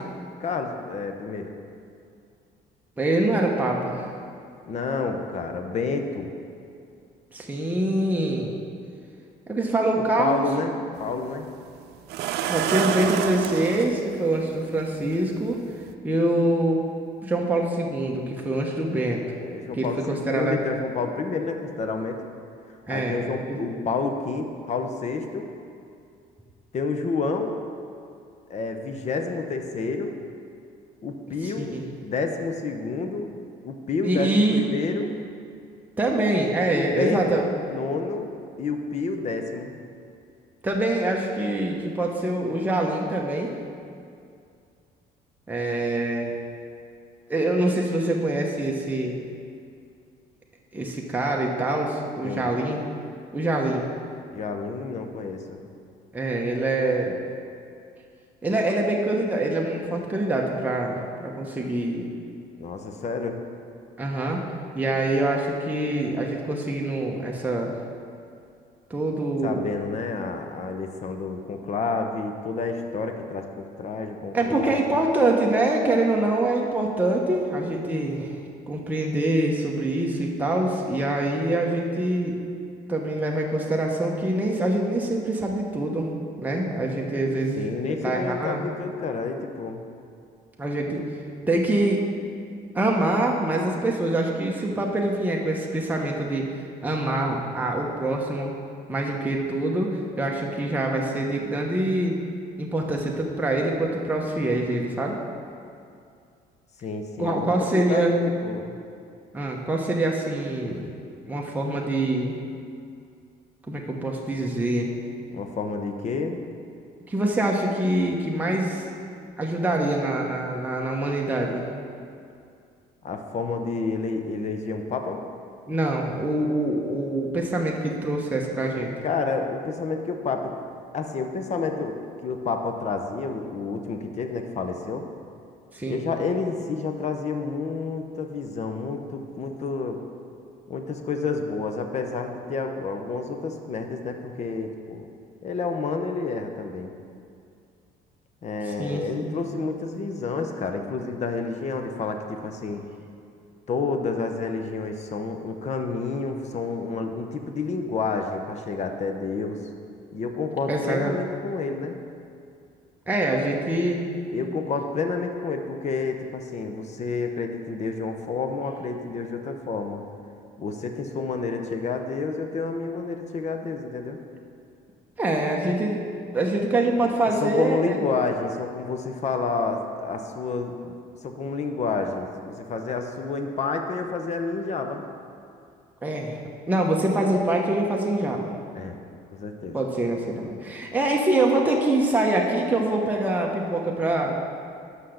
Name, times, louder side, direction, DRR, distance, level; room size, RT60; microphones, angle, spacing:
voice 1, 0.4-1.5 4.7-6.3 10.0-11.5 19.4-22.2 22.9-25.5 26.7-27.6 28.5-30.1 31.0-31.7 32.0-33.3 33.6-35.1 36.7-38.3 38.6-39.8 52.2-52.5 54.3-55.6 62.6-63.4 69.4-74.8 87.6-89.8 106.8-108.8 115.3-116.4 123.0-125.2 129.0-130.5 130.9-131.9 132.2-135.0 135.9-140.0 140.7-145.1 145.4-146.9 148.4-152.8 153.7-159.6 160.1-162.0 164.3-170.0 170.6-174.2 177.4-181.0 181.2-185.0 188.7-189.0 189.3-189.8, left 4 dB, 40° left, 6 dB, 0.8 m, -29 dB
voice 2, 3.0-4.1 7.3-8.5 9.5-10.5 12.5-15.6 16.0-16.8 17.2-19.2 19.7-20.6 22.9-23.6 31.4-31.8 34.0-34.6 36.0-37.5 40.6-43.5 45.5-46.3 47.3-49.1 50.7-52.8 53.3-53.9 56.1-57.1 58.4-62.1 64.0-64.4 64.7-67.7 68.9-69.7 74.3-78.3 78.7-82.3 82.9-86.1 86.4-88.7 90.6-91.0 91.5-92.1 92.7-96.5 96.8-98.5 98.9-102.1 102.6-105.2 107.2-108.1 109.3-110.9 111.3-112.3 113.7-114.9 117.1-118.8 119.4-121.6 125.7-128.9 135.7-136.1 148.6-149.3 160.7-161.2 163.1-164.0 175.2-176.0 176.3-178.0 186.0-186.4 186.7-188.5 189.7-194.3, right 1 dB, 10° right, -1 dB, 0.9 m, -25 dB
sound 1, 11.0-11.1 12.1-13.9 15.1-15.2 15.7-15.9, right 9 dB, 75° right, 0.4 m, -26 dB
5.7 x 5.7 x 6.5 m, 2.4 s
cardioid pair, 110°, 17 cm